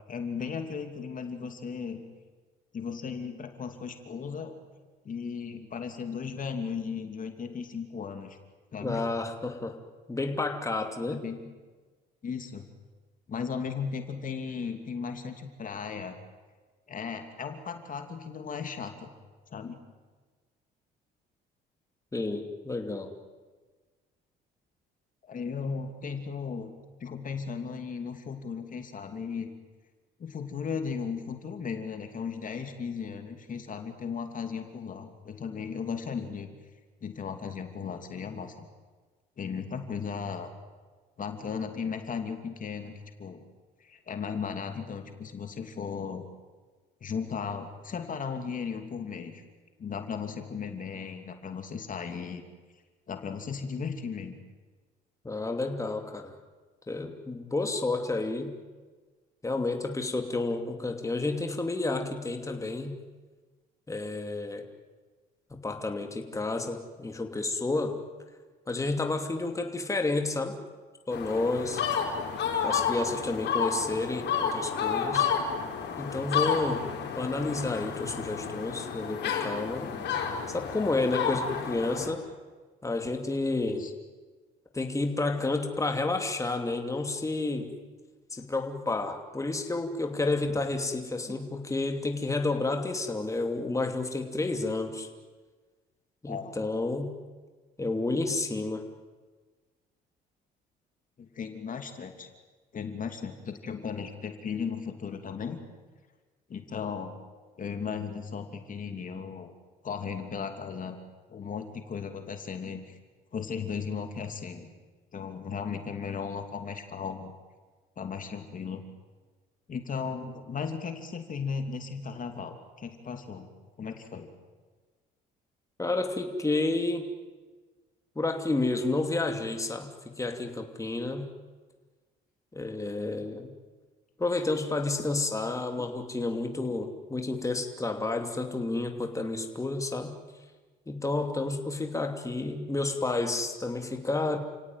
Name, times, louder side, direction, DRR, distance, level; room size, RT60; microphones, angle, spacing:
voice 1, 0.1-2.0 2.7-4.6 5.0-8.4 8.7-9.0 11.1-11.4 12.2-12.7 13.3-16.2 16.9-19.1 19.5-19.8 25.3-26.7 27.0-29.5 30.2-36.5 37.0-38.7 39.4-40.5 41.2-42.9 43.2-43.5 43.8-46.2 47.0-49.4 49.8-52.4 53.1-54.4 83.7-83.9 96.3-96.8 101.2-102.3 102.7-105.6 106.5-107.2 107.6-109.5 109.8-111.0 111.3-113.0 113.3-114.7 115.1-117.3 118.0-118.8 119.7-123.5 123.8-124.3, left 6 dB, 45° left, 6 dB, 2.9 m, -36 dB
voice 2, 8.8-9.8 10.1-11.2 22.1-23.1 25.6-25.7 55.2-56.4 56.9-58.5 59.4-62.9 63.9-64.6 65.6-68.0 68.7-70.6 71.1-71.8 72.6-75.3 76.0-76.8 77.2-79.9 80.5-82.2 82.8-83.8 84.7-87.7 88.3-95.1 96.2-97.1 97.8-98.8 125.8-127.1 128.2-129.9 130.2-131.3 132.5-133.5 134.2-140.1 140.9-144.4, left 2 dB, 15° left, 4 dB, 2.8 m, -30 dB
Seagull City, 71.1-82.1, left 7 dB, 65° left, 4.9 m, -31 dB
29.5 x 17.5 x 9.3 m, 1.4 s
supercardioid pair, 80°, 19 cm